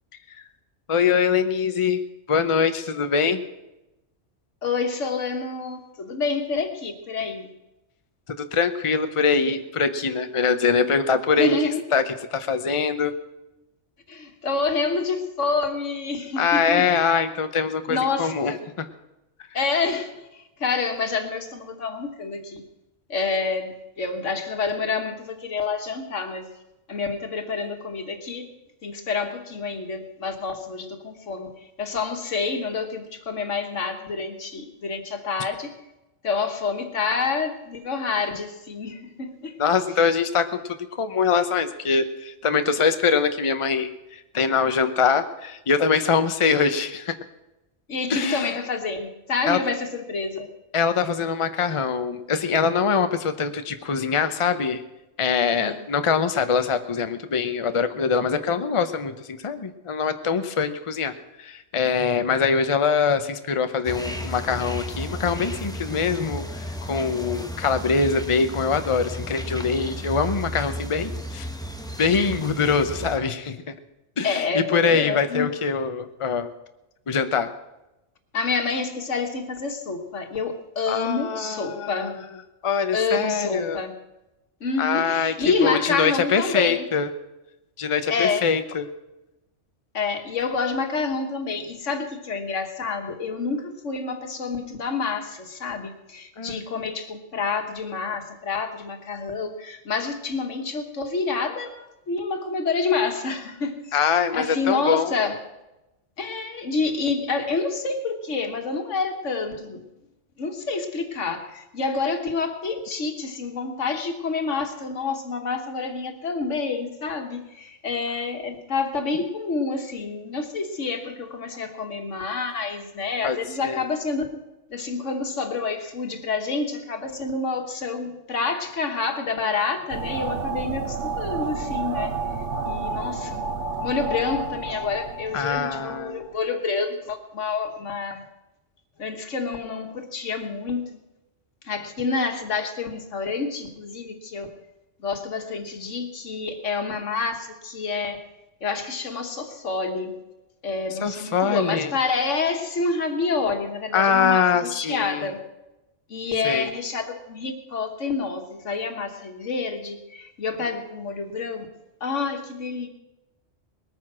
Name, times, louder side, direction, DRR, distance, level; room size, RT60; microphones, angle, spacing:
voice 1, 0.9-2.0 2.3-3.4 8.4-13.1 16.4-18.9 39.6-47.1 48.1-48.5 49.5-49.6 50.7-54.8 55.2-71.5 72.0-73.6 74.2-76.5 77.1-77.5 80.9-82.1 82.6-83.8 84.8-85.3 85.6-87.1 87.8-88.9 96.4-96.6 103.9-105.1 123.2-123.4 123.6-123.8 135.3-136.3 151.0-152.0 153.9-155.3 156.4-156.7, left 6 dB, 30° left, 9 dB, 0.7 m, -23 dB
voice 2, 4.6-7.5 11.4-11.8 14.1-16.9 17.9-18.6 19.5-22.6 23.1-26.5 26.9-28.5 28.8-31.5 31.8-35.7 36.2-39.6 47.9-50.5 55.6-55.8 72.6-72.8 74.2-75.5 78.3-82.2 82.9-83.9 84.6-86.9 88.1-88.5 89.9-104.0 104.3-105.4 106.2-109.8 110.4-124.3 124.7-132.2 132.7-133.5 133.8-138.3 139.0-141.0 141.6-144.5 145.0-148.3 148.6-150.2 150.6-155.4 156.1-161.7 162.0-162.9, left 4 dB, 90° left, 6 dB, 1.7 m, -28 dB
sound 1, 63.8-73.2, equal, 5° left, 0.9 m, -33 dB
sound 2, 129.9-136.3, right 3 dB, 80° right, 1.3 m, -30 dB
20.0 x 9.2 x 6.1 m, 0.96 s
omnidirectional pair, 1.2 m